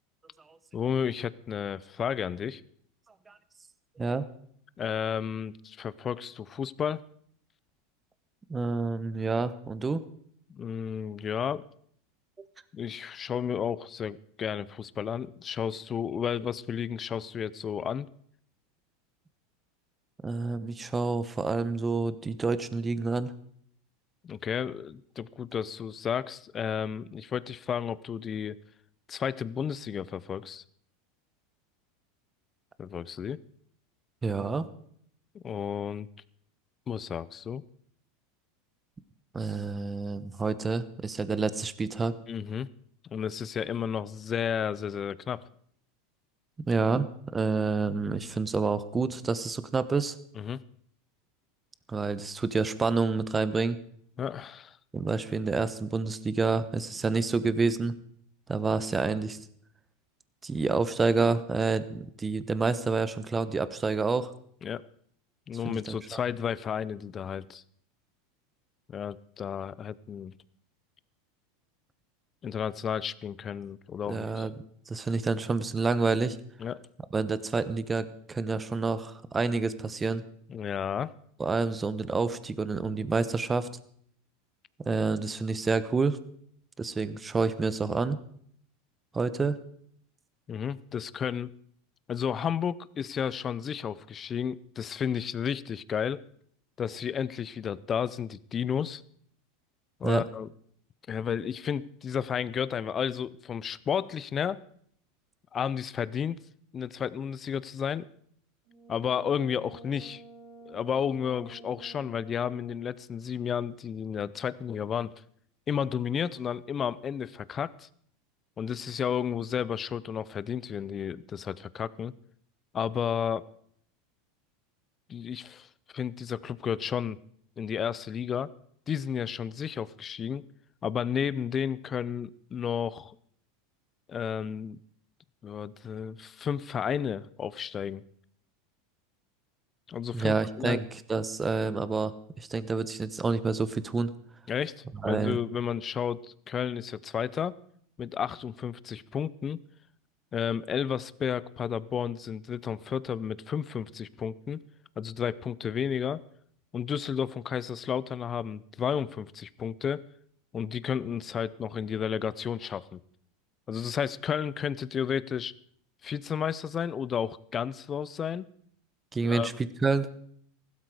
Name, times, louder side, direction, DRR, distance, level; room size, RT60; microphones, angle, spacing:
voice 1, 0.7-2.6 4.8-7.0 10.5-11.7 12.7-18.1 24.2-28.6 29.1-30.6 32.8-33.4 35.3-36.1 36.9-37.6 42.3-42.7 43.1-45.5 50.4-50.6 54.2-54.8 64.6-64.9 65.5-67.6 68.9-70.3 72.4-74.5 76.6-76.8 80.5-81.1 90.5-91.5 92.1-96.2 96.8-99.0 100.0-100.5 101.1-104.6 105.5-106.4 106.7-108.1 108.9-110.2 110.7-115.1 115.7-117.9 118.6-122.1 122.7-123.5 125.1-125.7 125.9-127.2 127.6-128.5 128.9-130.4 130.8-133.2 134.1-134.8 135.4-138.0 139.9-140.8 144.5-147.6 148.0-149.6 150.3-154.6 155.0-156.2 156.7-160.0 160.5-163.0 163.7-165.5 166.0-168.5 169.2-169.5, left 8 dB, 30° left, 19 dB, 0.6 m, -32 dB
voice 2, 8.5-10.0 20.2-23.3 34.2-34.7 39.3-42.1 46.6-50.1 51.9-53.8 54.9-58.0 58.5-59.4 60.4-64.3 65.6-66.2 74.1-74.5 74.9-76.4 77.1-80.2 81.4-83.7 84.8-86.2 86.8-88.2 89.1-89.6 100.0-100.2 140.1-140.8 141.1-144.1 145.0-145.4 169.1-169.5 169.8-170.1, right 4 dB, 15° right, 15 dB, 1.0 m, -28 dB
Brass instrument, 108.7-113.0, right 2 dB, 65° right, 4.5 m, -50 dB
15.5 x 12.5 x 4.9 m, 0.64 s
supercardioid pair, 120°, 0 cm